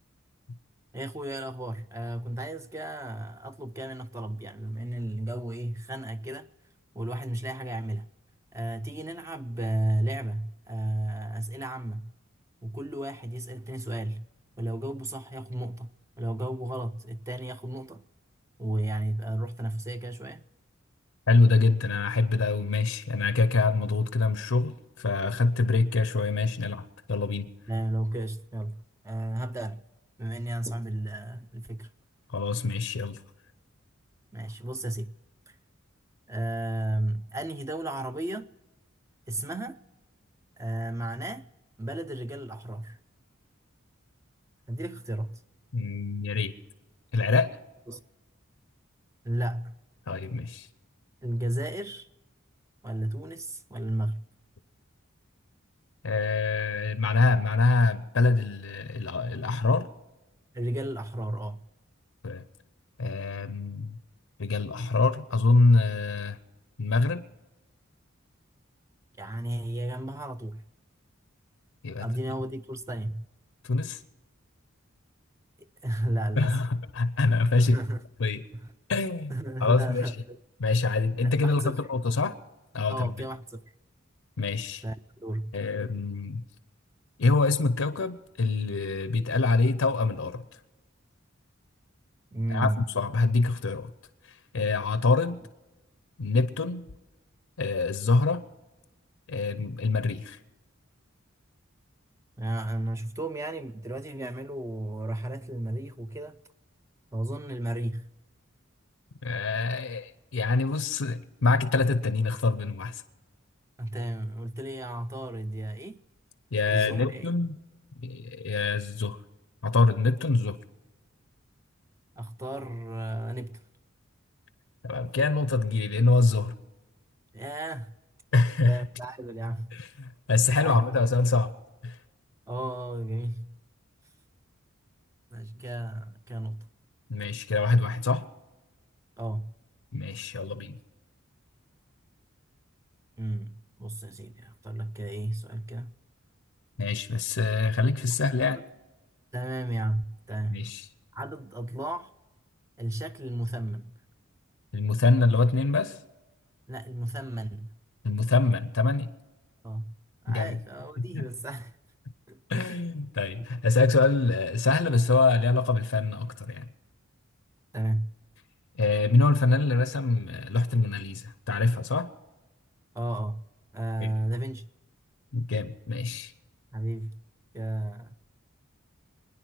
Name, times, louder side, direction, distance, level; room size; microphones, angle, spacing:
voice 1, 0.9-6.5 6.9-8.1 8.5-12.1 12.6-14.3 14.6-18.1 18.6-20.5 27.7-29.8 30.2-31.9 34.3-35.1 35.5-35.6 36.3-38.5 39.3-39.8 40.6-41.5 41.8-43.0 44.7-45.4 47.9-48.0 49.2-49.8 51.2-52.1 52.8-54.2 60.5-61.7 69.2-70.6 72.0-73.3 75.6-76.6 77.6-78.0 78.6-78.7 79.3-80.4 81.2-81.8 82.9-83.7 84.8-85.6 92.3-92.8 102.4-106.4 107.1-108.1 113.8-116.0 116.7-117.4 122.2-123.7 127.3-128.0 128.7-129.8 130.4-130.8 132.5-133.6 135.3-136.7 139.2-139.5 143.2-146.0 149.3-150.7 151.1-152.1 152.8-154.0 156.7-157.8 159.6-159.9 160.2-161.8 162.3-162.9 167.7-168.1 172.9-173.4 173.7-174.7 176.7-177.2 177.5-178.1, right 1 dB, 15° right, 0.4 m, -33 dB
voice 2, 21.3-27.5 32.3-33.2 45.7-46.5 47.1-47.5 50.1-50.7 56.0-59.9 62.2-62.4 63.0-64.0 64.4-66.4 66.8-67.2 71.8-72.1 73.6-74.0 76.4-77.8 78.2-78.4 78.9-80.1 80.6-82.4 82.7-83.1 84.4-84.8 85.5-86.4 87.2-90.4 92.5-93.9 94.2-95.4 96.2-96.9 97.6-98.4 99.3-100.4 109.2-113.0 116.5-117.6 118.0-119.2 119.6-120.6 124.8-126.6 128.3-128.8 129.7-131.5 131.8-132.0 137.1-138.3 139.9-140.8 146.8-148.6 150.5-150.8 154.7-156.0 158.0-159.1 160.3-160.6 161.0-161.3 162.5-166.7 168.7-172.1 174.0-174.1 175.3-176.3, left 3 dB, 80° left, 0.6 m, -25 dB
25.5 x 9.9 x 4.7 m
head